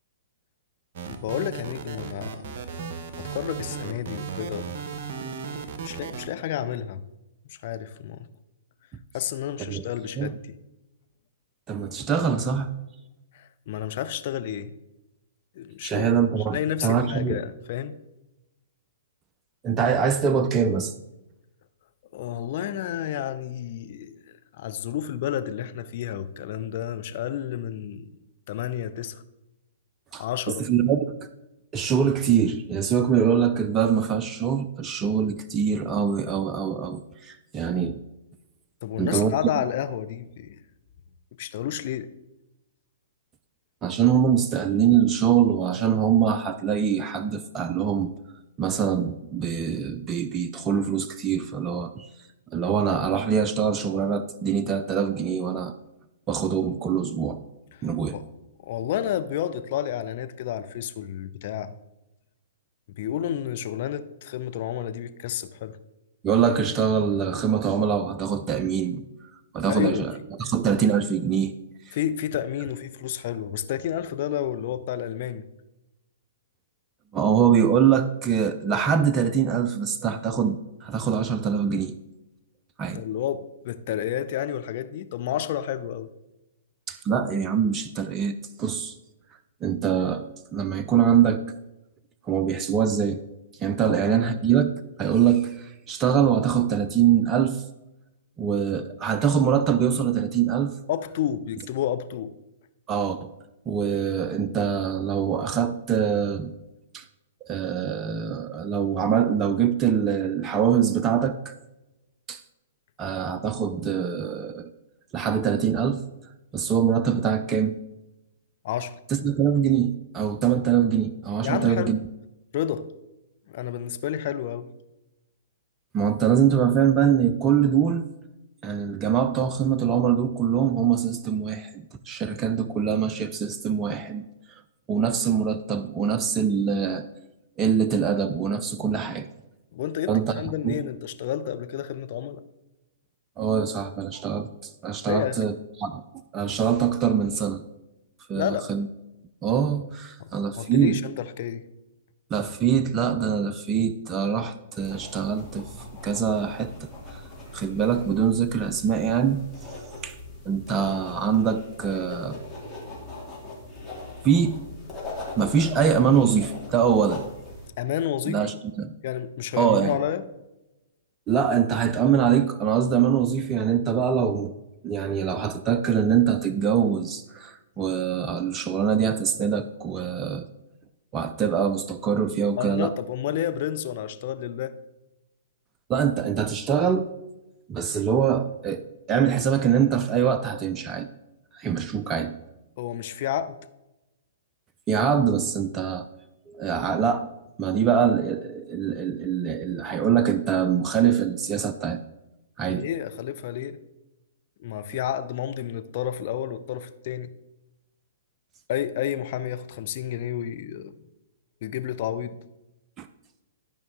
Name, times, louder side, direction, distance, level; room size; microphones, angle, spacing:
sound 1, 0.9-6.3, right 6 dB, 50° right, 1.0 m, -35 dB
voice 1, 1.1-2.6 3.2-4.8 5.8-7.0 7.5-8.3 9.1-10.6 13.3-14.7 15.5-16.1 16.5-18.0 22.1-28.1 28.5-29.2 30.2-30.7 38.8-40.6 41.4-42.1 57.8-57.9 58.1-58.2 58.6-61.8 62.9-65.8 69.7-70.1 70.4-70.5 71.9-75.5 82.9-86.1 93.8-94.0 100.9-102.3 118.6-119.0 121.4-121.9 122.5-122.9 123.5-124.7 139.7-142.4 145.1-145.4 148.3-148.7 150.2-150.3 150.6-151.7 167.8-168.5 169.0-170.2 182.6-184.7 192.8-193.6 202.7-203.8 204.6-207.3 208.7-211.0 211.6-212.4, left 10 dB, 50° left, 0.6 m, -30 dB
voice 2, 11.7-12.7 15.8-17.4 19.6-20.9 30.1-30.2 30.6-31.1 31.7-38.0 39.0-39.3 43.8-48.1 48.6-52.1 52.5-55.7 56.3-57.4 57.8-58.2 66.2-69.0 69.5-70.1 70.4-71.5 71.9-72.0 77.1-82.0 82.8-83.0 86.9-88.9 89.6-90.2 90.5-91.4 92.3-93.2 93.6-97.6 98.4-100.8 102.9-103.3 103.7-106.5 106.9-107.0 107.5-111.5 112.3-112.4 113.0-114.7 115.1-116.0 116.5-117.8 119.1-122.0 125.9-128.1 128.6-134.2 134.9-137.1 137.6-139.3 140.1-140.3 140.6-140.8 143.4-146.0 146.3-147.6 148.3-148.9 149.4-151.0 152.3-155.7 156.0-157.2 157.5-159.4 160.0-160.1 160.5-162.4 164.2-164.6 165.4-167.3 168.3-168.9 169.6-170.0 171.3-174.5 174.8-180.5 181.1-182.9 185.9-187.1 187.7-191.1 191.5-192.4 194.9-196.1 196.5-197.3 197.6-202.0 202.6-202.9 213.0-213.1, right 8 dB, 25° right, 0.5 m, -23 dB
sound 2, 154.8-167.7, left 2 dB, 10° left, 2.8 m, -40 dB
12.0 x 5.2 x 3.6 m
figure-of-eight pair, 115°, 0 cm